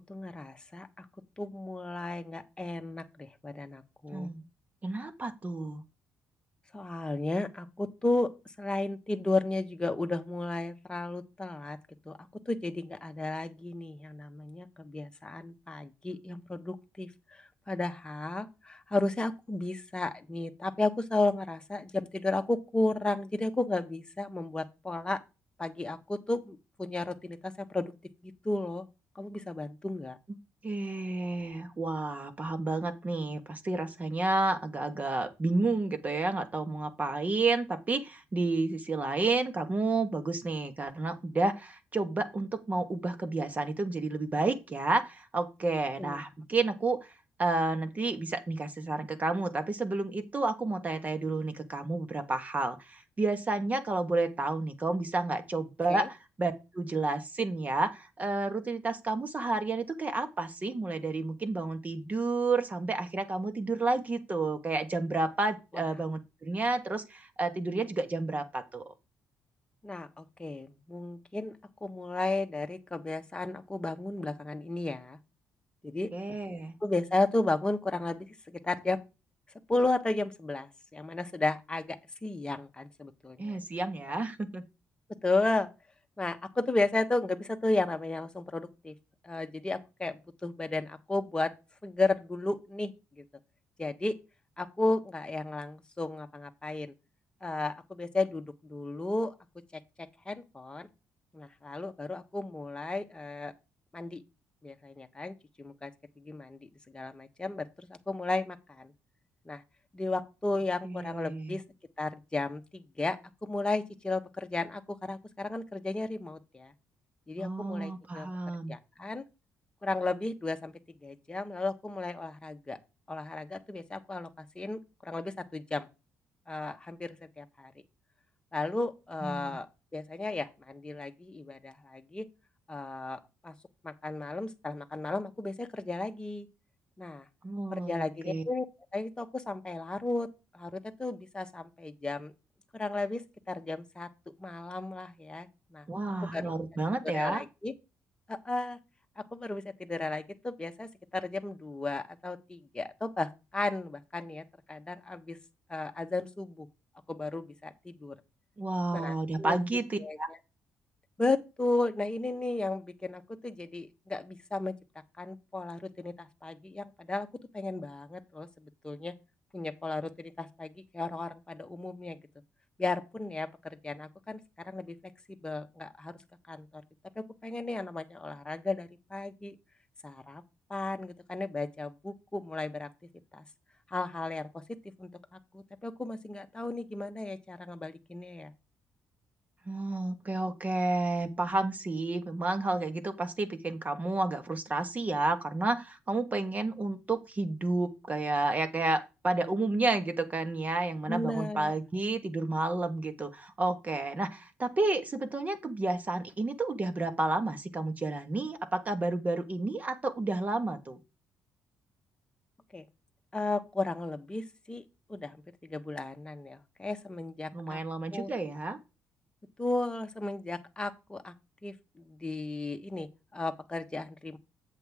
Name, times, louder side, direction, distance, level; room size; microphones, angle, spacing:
voice 1, 0.1-1.0 1.4-4.3 6.7-8.3 8.6-11.8 12.0-25.2 25.6-27.8 28.2-28.8 29.1-30.2 46.0-46.2 55.9-56.1 65.7-65.8 69.8-75.2 75.8-76.1 76.8-79.0 79.7-83.6 85.2-85.7 86.2-88.9 89.2-91.5 91.8-92.9 93.2-93.3 93.8-94.2 94.6-96.9 97.4-99.3 100.2-100.9 101.3-103.5 103.9-104.2 104.6-105.9 106.2-108.9 109.4-109.6 109.9-111.6 112.0-113.2 113.4-116.7 117.3-118.3 118.7-119.2 119.8-120.7 121.0-122.8 123.1-125.9 126.5-127.7 128.5-129.7 129.9-132.3 132.7-133.5 133.8-136.5 137.0-137.3 137.7-138.6 138.9-140.3 140.5-142.3 142.7-144.1 144.4-145.8 146.3-146.4 147.1-147.7 148.3-148.8 149.2-155.4 155.7-156.7 157.1-158.1 158.9-159.6 160.0-160.2 161.2-164.7 165.2-167.3 167.5-169.1 169.5-172.2 172.8-175.0 175.3-176.2 176.5-176.8 177.2-179.5 180.0-180.4 180.7-182.9 183.3-183.4 183.9-184.5 185.0-185.1 185.5-188.5 201.1-201.7 212.7-212.9 213.3-214.8 215.1-215.4 215.6-217.8 218.1-218.3 219.6-221.3 221.6-224.4, left 2 dB, 15° left, 1.2 m, -34 dB
voice 2, 4.1-4.4 4.8-5.8 30.3-30.4 30.6-47.1 47.4-68.8 76.1-76.8 83.4-84.6 110.8-111.6 117.4-118.7 129.2-129.6 137.4-138.4 145.9-147.4 158.6-160.3 189.6-211.0 217.5-218.8, right 2 dB, 30° right, 1.4 m, -31 dB
7.8 x 7.5 x 3.6 m
cardioid pair, 85°, 5 cm